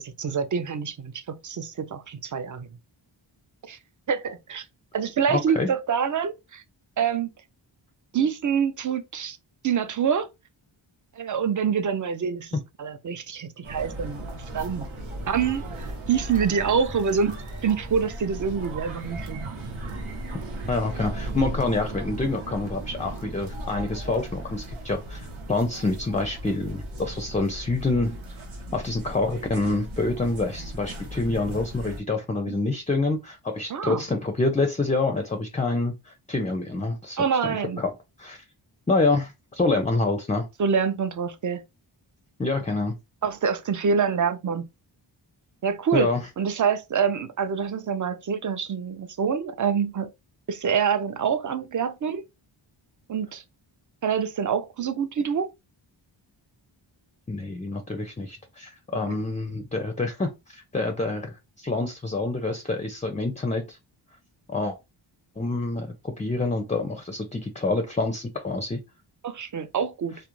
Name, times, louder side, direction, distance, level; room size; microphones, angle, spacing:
voice 1, 0.0-2.7 3.7-3.8 4.1-4.6 4.9-6.6 7.0-7.3 8.1-9.4 9.6-10.3 11.1-14.9 15.3-17.4 17.6-19.5 32.5-32.6 33.7-34.0 37.2-37.8 40.6-41.6 43.2-44.7 45.6-46.1 46.4-50.1 50.5-52.3 53.1-53.4 54.0-55.5 59.1-59.2 69.2-70.2, right 6 dB, 40° right, 0.4 m, -26 dB
voice 2, 5.3-5.7 20.7-28.2 28.7-37.2 37.8-37.9 38.2-38.4 38.9-40.5 42.4-42.9 45.9-46.2 57.3-63.8 64.5-64.8 65.4-68.8, left 3 dB, 15° left, 0.4 m, -27 dB
sound 1, 13.6-32.0, right 1 dB, 80° right, 0.8 m, -36 dB
2.4 x 2.0 x 3.0 m
cardioid pair, 55°, 49 cm